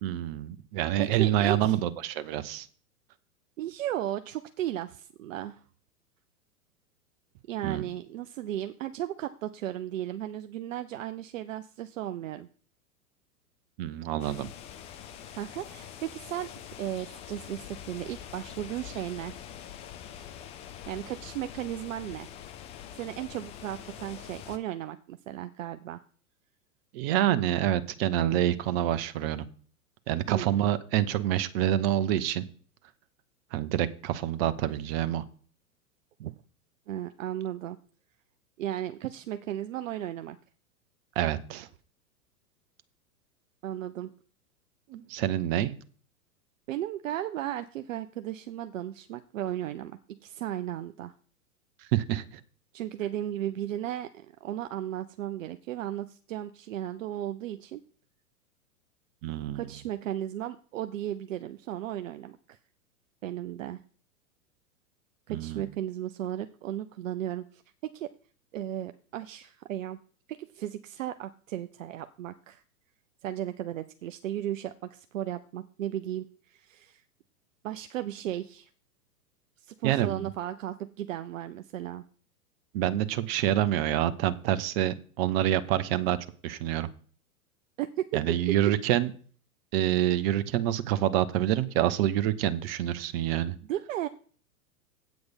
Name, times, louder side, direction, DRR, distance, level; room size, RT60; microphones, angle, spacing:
voice 1, 0.0-2.7 7.6-7.8 13.8-14.5 26.9-29.5 30.1-32.5 33.5-35.2 41.1-41.7 44.9-45.7 51.9-52.4 59.2-59.6 65.3-65.6 79.8-80.3 82.7-86.2 86.4-86.9 88.1-89.1 89.7-93.5, right 12 dB, 40° right, 12 dB, 0.9 m, -27 dB
voice 2, 1.0-1.8 3.6-5.6 7.5-12.5 15.3-19.3 20.9-22.3 23.0-26.0 30.3-30.7 36.2-36.3 36.9-37.8 38.6-40.4 43.6-44.1 46.7-51.1 52.7-57.8 59.5-62.6 63.2-63.8 65.3-68.1 68.5-70.0 70.5-72.6 73.2-77.0 77.6-78.7 79.7-82.0 87.8-88.0 93.7-94.1, right 12 dB, 60° right, 9 dB, 0.6 m, -35 dB
sound 1, 14.2-24.6, left 10 dB, 15° left, 0.4 m, -44 dB
8.3 x 7.8 x 5.3 m, 0.44 s
hypercardioid pair, 105°, 45 cm